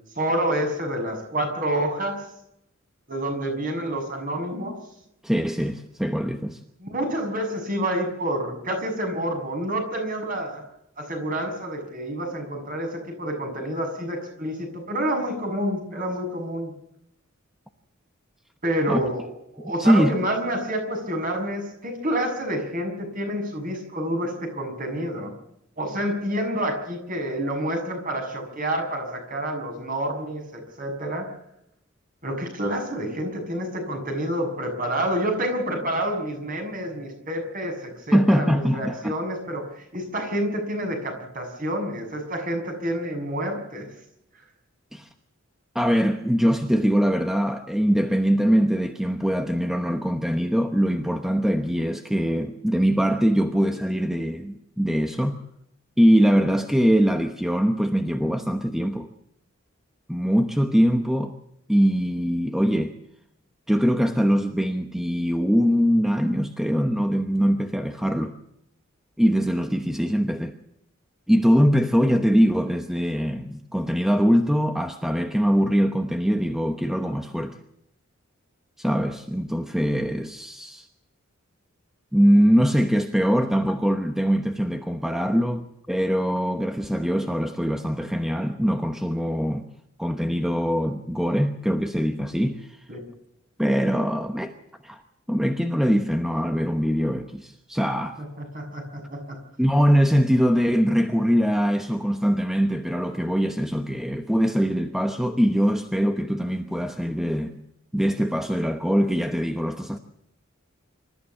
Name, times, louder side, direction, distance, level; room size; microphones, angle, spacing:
voice 1, 0.2-2.2 3.1-4.8 6.8-10.6 11.0-16.7 18.6-25.3 25.8-31.3 32.2-39.6 39.9-43.9 92.9-93.0 98.2-98.3 98.5-99.2, right 1 dB, 40° right, 6.9 m, -28 dB
voice 2, 5.2-6.6 18.9-19.0 19.8-20.2 38.1-39.1 44.9-45.1 45.7-55.4 56.0-59.1 60.1-61.4 61.7-62.9 63.7-68.3 69.2-70.6 71.3-77.6 78.8-80.9 82.1-89.7 90.0-92.8 93.6-94.5 94.8-95.0 95.3-98.2 99.6-107.6 107.9-110.0, equal, ahead, 1.0 m, -22 dB
26.5 x 14.0 x 7.2 m
head